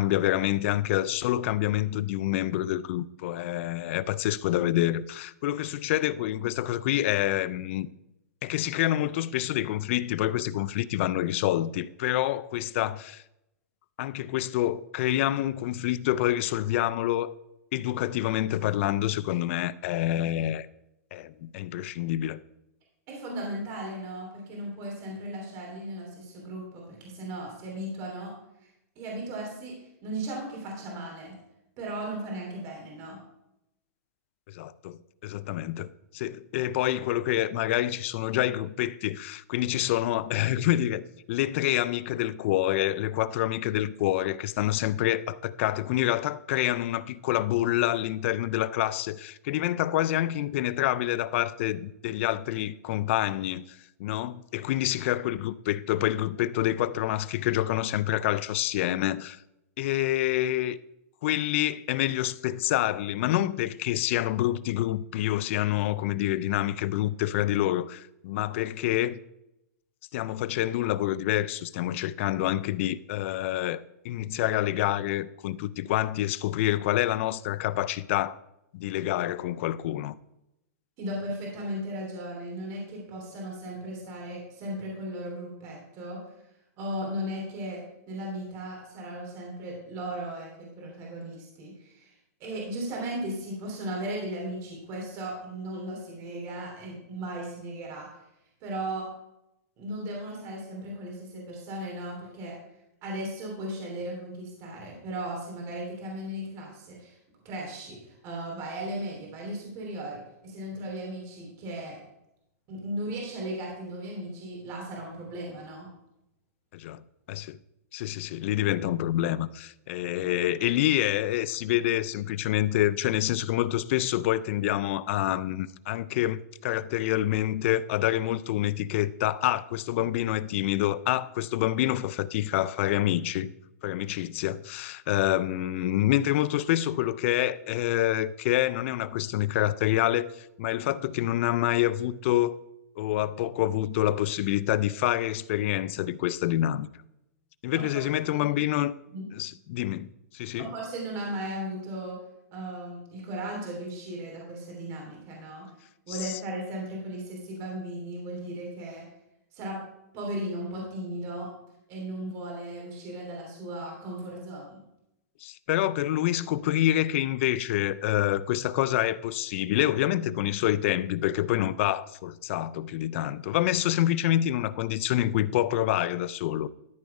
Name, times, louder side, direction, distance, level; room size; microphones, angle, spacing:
voice 1, 0.0-7.9 8.4-13.2 14.0-17.3 17.7-20.7 21.1-22.4 34.5-41.0 41.3-59.4 59.8-60.8 61.2-69.2 70.1-78.4 78.7-80.2 116.7-117.0 117.3-117.6 117.9-133.5 133.8-142.5 143.0-146.9 147.6-149.0 149.3-150.7 156.1-156.4 165.4-176.7, left 14 dB, 50° left, 0.4 m, -27 dB
voice 2, 23.1-28.3 29.0-31.4 31.8-33.2 81.0-86.2 86.8-87.8 88.1-92.1 92.4-98.1 98.6-99.1 99.8-102.5 103.0-107.2 107.4-112.0 112.7-115.9 147.7-148.0 148.3-148.5 149.1-149.3 150.4-152.2 152.5-155.7 156.1-159.1 159.5-159.8 160.1-161.5 161.9-164.8, right 1 dB, 35° right, 2.9 m, -36 dB
12.5 x 4.6 x 5.3 m
hypercardioid pair, 150°, 9 cm